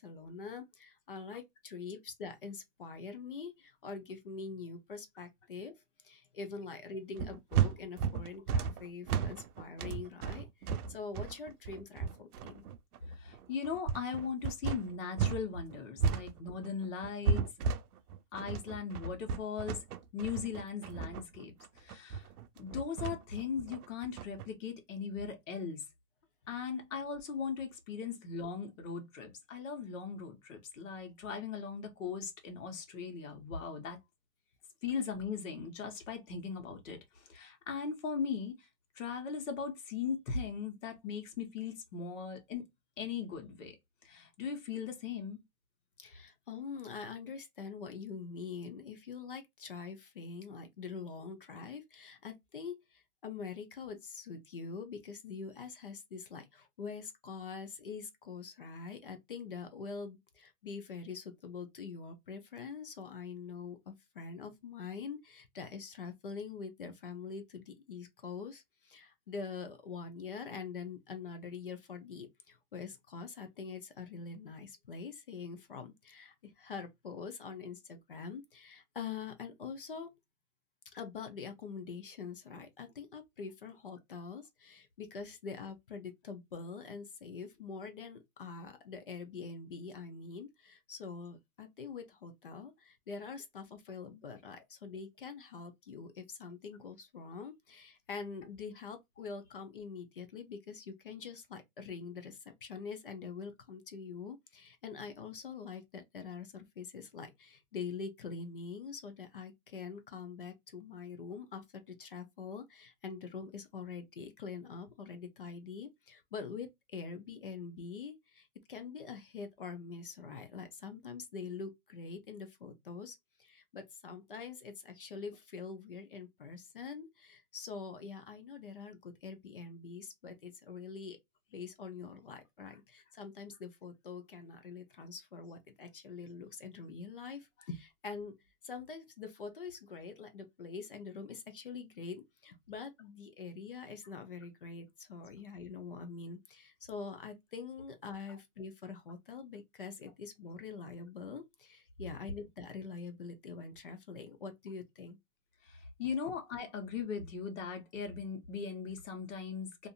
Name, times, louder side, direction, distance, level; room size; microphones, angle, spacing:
voice 1, 0.0-5.8 6.0-12.6 46.0-80.1 80.9-131.2 131.5-138.3 138.6-155.2 156.3-156.4, left 5 dB, 40° left, 0.4 m, -45 dB
sound 1, 7.2-15.4 15.7-24.5, right 6 dB, 80° right, 0.5 m, -34 dB
voice 2, 13.1-17.4 18.3-19.8 20.1-22.3 22.6-25.8 26.5-34.0 34.8-38.7 39.0-42.6 43.0-43.8 44.0-45.4 155.6-159.9, left 6 dB, 55° left, 1.0 m, -39 dB
2.5 x 2.4 x 2.6 m
hypercardioid pair, 155°, 44 cm